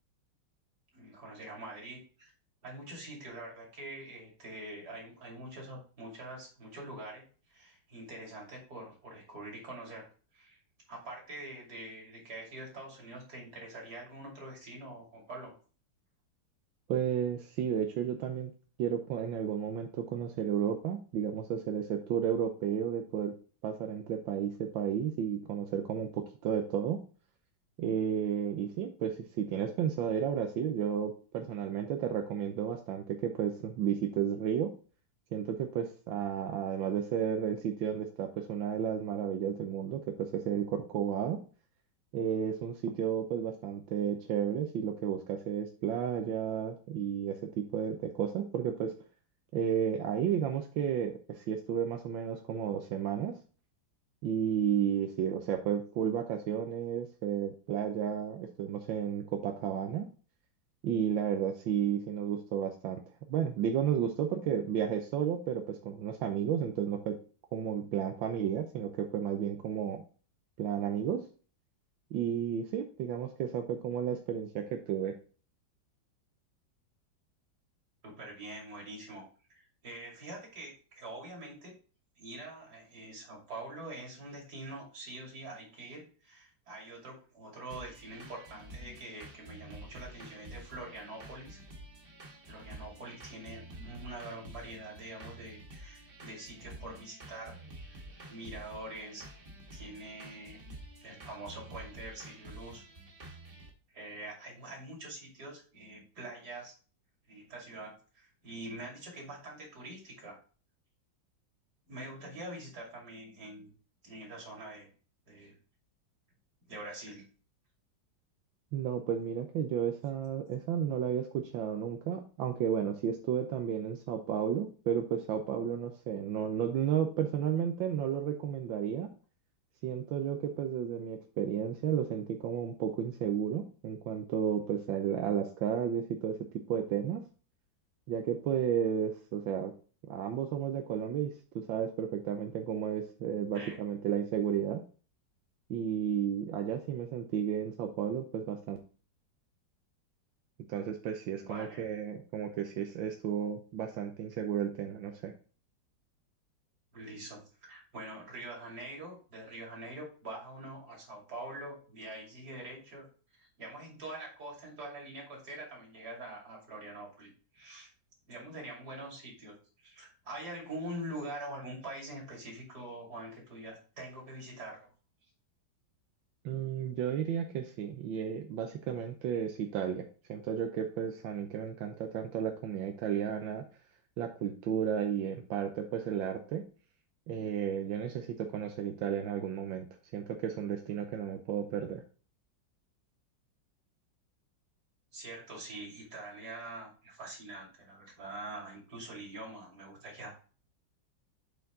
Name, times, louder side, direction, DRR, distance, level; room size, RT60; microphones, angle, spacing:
voice 1, 0.9-2.3 2.6-7.2 7.5-10.6 10.9-15.5 78.0-79.2 79.5-81.7 82.2-91.6 92.5-97.6 97.9-98.0 98.3-99.2 99.7-100.6 101.0-102.8 103.9-106.7 107.3-110.4 111.9-113.7 114.0-114.9 115.3-115.6 116.6-117.2 143.5-143.8 151.4-151.8 156.9-163.1 163.3-167.9 168.3-174.9 195.1-200.3, right 1 dB, 55° right, -2 dB, 3.2 m, -45 dB
voice 2, 16.9-18.5 18.8-23.3 23.6-27.0 27.8-34.7 35.3-41.4 42.1-48.9 49.5-53.3 54.2-60.1 60.8-63.0 63.3-67.2 67.5-70.0 70.6-71.2 72.1-75.1 118.7-129.1 129.8-136.4 136.7-137.2 138.1-139.7 140.1-144.8 145.7-148.8 150.7-155.3 176.4-183.6 184.2-186.6 187.3-189.9 190.1-192.0, right 9 dB, 85° right, 4 dB, 1.5 m, -32 dB
sound 1, 87.7-103.7, right 1 dB, 30° right, 1.3 m, -49 dB
8.1 x 4.5 x 3.7 m, 0.38 s
omnidirectional pair, 2.1 m